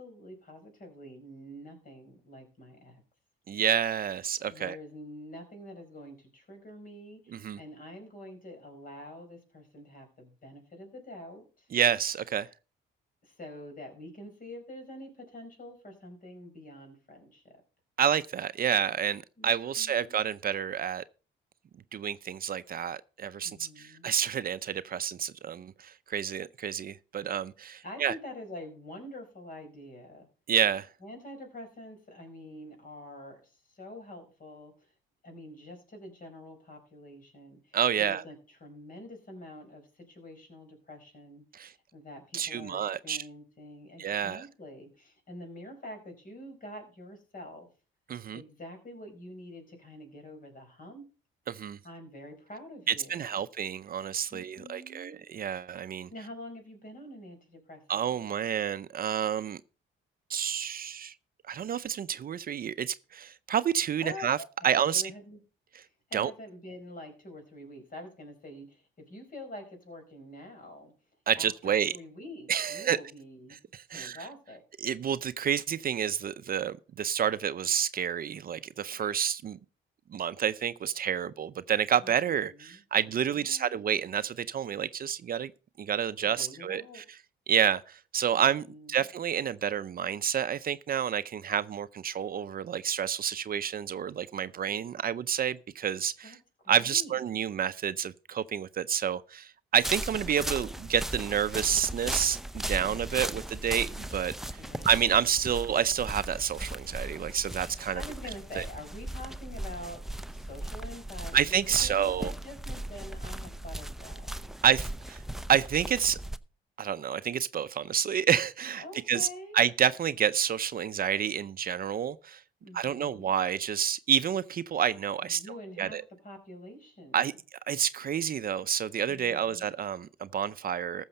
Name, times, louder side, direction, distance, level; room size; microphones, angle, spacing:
voice 1, 0.0-3.0 4.5-11.7 13.2-17.6 19.4-20.2 23.4-24.1 27.8-30.3 31.0-34.9 35.2-41.4 41.9-47.7 48.3-51.0 51.8-53.4 54.3-55.2 56.1-58.2 64.0-65.4 65.8-70.9 71.3-73.6 73.9-74.6 82.0-82.8 83.2-83.8 86.2-87.0 88.3-89.1 96.2-97.2 102.9-103.5 104.6-105.0 107.8-114.5 118.8-119.6 122.6-123.4 125.3-126.0 126.2-127.2 129.1-129.7, left 1 dB, 45° left, 4.7 m, -46 dB
voice 2, 3.5-4.8 7.3-7.6 11.7-12.5 18.0-21.0 21.9-28.2 30.5-30.9 37.7-38.2 41.5-41.7 42.3-43.2 44.0-44.5 48.1-48.4 51.5-51.8 52.9-56.1 57.9-59.6 60.3-61.1 61.5-64.4 64.6-65.0 66.1-66.3 71.3-71.9 72.5-73.0 73.7-74.2 74.8-79.6 80.1-85.5 85.8-87.0 87.5-96.4 96.7-104.3 104.8-108.0 108.6-108.7 111.3-112.3 114.6-115.2 115.5-116.2 116.8-119.3 119.5-122.4 122.7-126.0 127.1-127.3 127.7-131.0, right 8 dB, 50° right, 0.6 m, -29 dB
sound 1, 99.8-116.4, right 1 dB, ahead, 0.6 m, -37 dB
14.5 x 6.3 x 5.4 m
cardioid pair, 90°, 20 cm